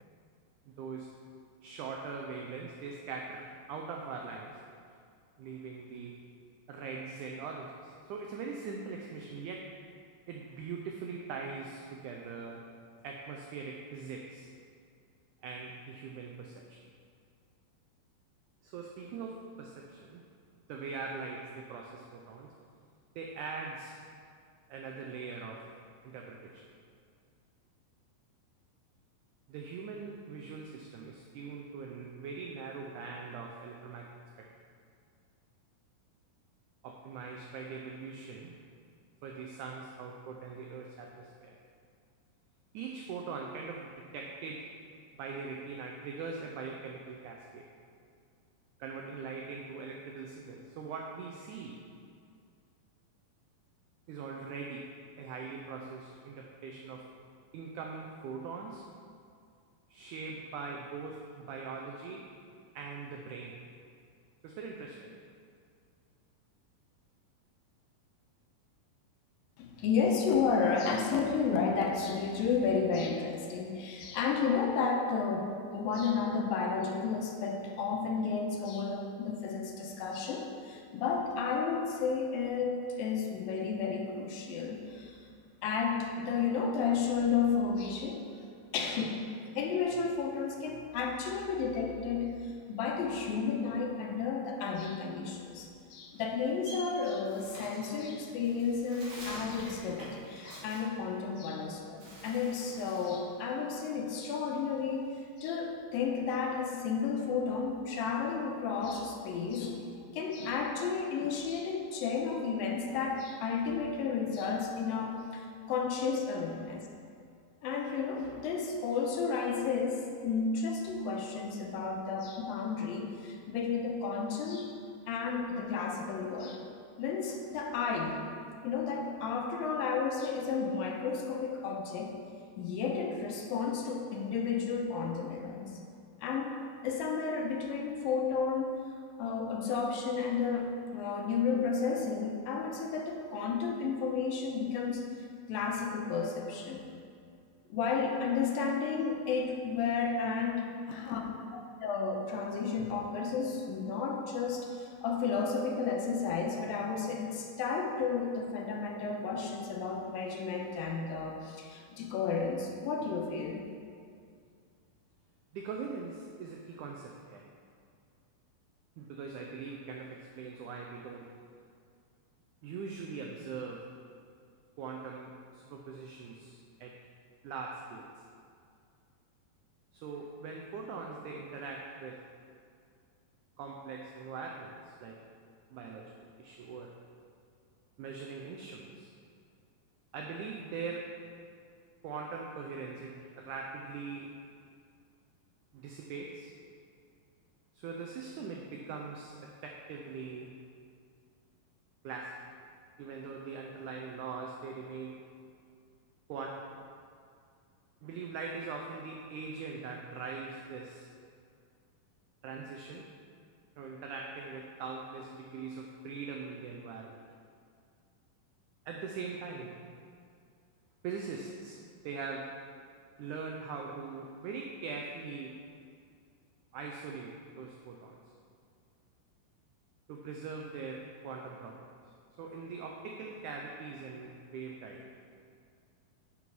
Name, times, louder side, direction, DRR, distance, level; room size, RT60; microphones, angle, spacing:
voice 1, 0.7-1.1 1.6-4.7 5.4-6.1 6.7-9.6 10.3-12.6 13.0-14.5 15.4-16.8 18.6-20.2 20.7-22.5 23.2-24.0 24.7-25.6 26.0-26.6 29.5-34.1 34.4-34.5 36.8-38.5 39.2-41.6 42.7-44.7 45.1-47.6 48.8-51.8 54.1-54.8 55.2-57.0 57.5-58.8 59.9-62.3 62.8-63.6 64.4-65.1 165.5-167.4 169.0-171.3 172.6-173.8 174.8-176.9 177.4-178.1 179.9-182.2 183.6-185.2 185.7-186.1 186.4-186.9 188.0-189.1 190.1-191.1 192.0-194.3 195.7-196.5 197.7-200.5 202.0-202.3 203.0-205.2 206.3-206.6 208.0-211.1 212.4-213.1 213.8-217.2 218.9-219.8 221.0-221.8 222.0-222.5 223.2-225.6 226.7-228.2 230.1-231.8 232.4-235.1, right 5 dB, 80° right, 1 dB, 1.8 m, -42 dB
voice 2, 69.6-85.2 85.6-88.2 88.7-105.1 105.4-109.8 110.1-116.9 117.6-124.7 125.1-126.6 127.0-128.2 128.6-132.1 132.6-135.7 136.2-136.6 136.8-138.8 139.2-145.0 145.5-146.9 147.7-151.2 151.8-163.6, left 5 dB, 85° left, 2 dB, 2.5 m, -32 dB
Bird, 96.1-101.6 101.9-103.2 103.5-105.3, right 1 dB, 55° right, 3.2 m, -48 dB
9.7 x 5.5 x 4.6 m, 2.3 s
omnidirectional pair, 4.2 m